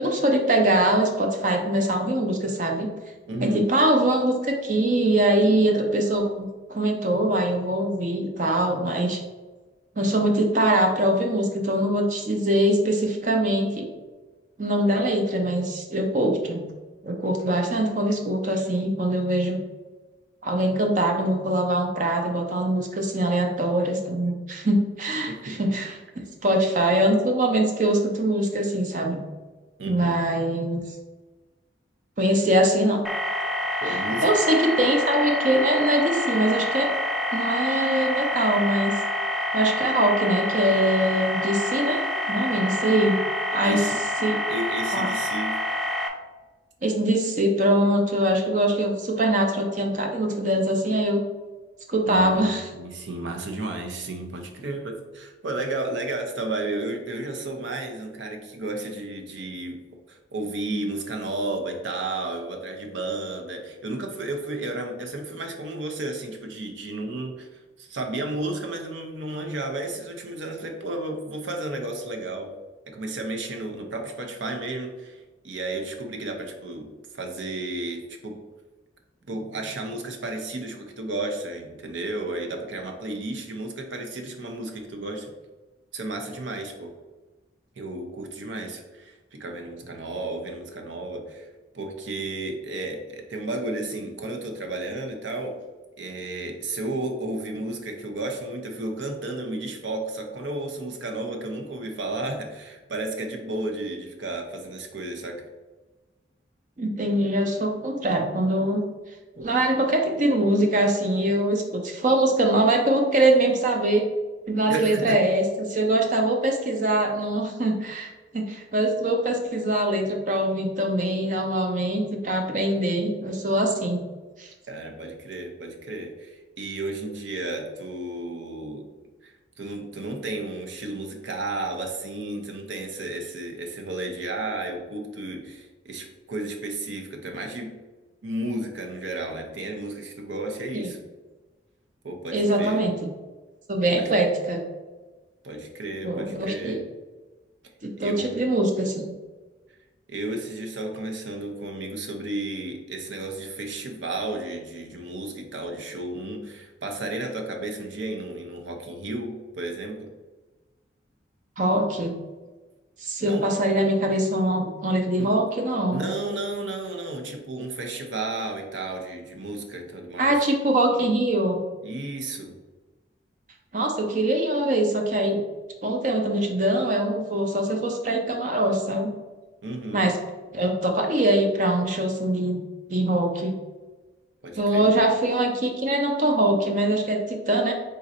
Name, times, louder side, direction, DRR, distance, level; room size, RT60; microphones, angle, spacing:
voice 1, 0.0-2.9 3.4-9.2 10.0-13.9 14.6-16.6 17.0-19.6 20.4-26.0 26.4-29.2 29.8-30.8 32.2-33.1 33.8-36.9 37.3-38.9 39.5-42.0 42.3-43.2 43.5-43.8 44.2-44.4 44.9-45.1 46.8-51.2 51.9-52.7 106.8-108.8 109.4-114.0 114.5-115.4 115.7-124.0 124.4-124.5 140.7-140.9 142.3-142.9 143.7-144.6 146.0-146.8 147.8-149.0 161.6-162.1 163.0-166.0 170.2-171.6 173.7-175.4 175.8-179.1 179.9-180.1 180.5-182.6 182.9-183.5 184.6-187.7, right 1 dB, 45° right, 3 dB, 0.6 m, -23 dB
voice 2, 3.3-3.7 25.3-25.6 29.8-30.2 33.8-34.2 43.6-44.0 44.5-45.6 52.1-52.5 52.7-59.8 60.1-72.5 72.9-78.4 79.3-85.3 85.9-86.9 87.8-91.5 91.7-95.6 96.0-105.5 114.7-115.2 124.7-128.9 129.2-137.7 138.2-141.0 142.0-142.8 143.9-144.1 145.4-146.8 148.0-148.4 150.1-160.1 163.2-163.5 165.2-165.4 165.9-170.4 171.8-172.5 179.6-180.1 184.4-184.9, right 2 dB, 90° right, 3 dB, 0.7 m, -33 dB
sound 1, 33.0-46.1, left 1 dB, ahead, 0.3 m, -27 dB
3.9 x 2.6 x 4.1 m, 1.2 s
head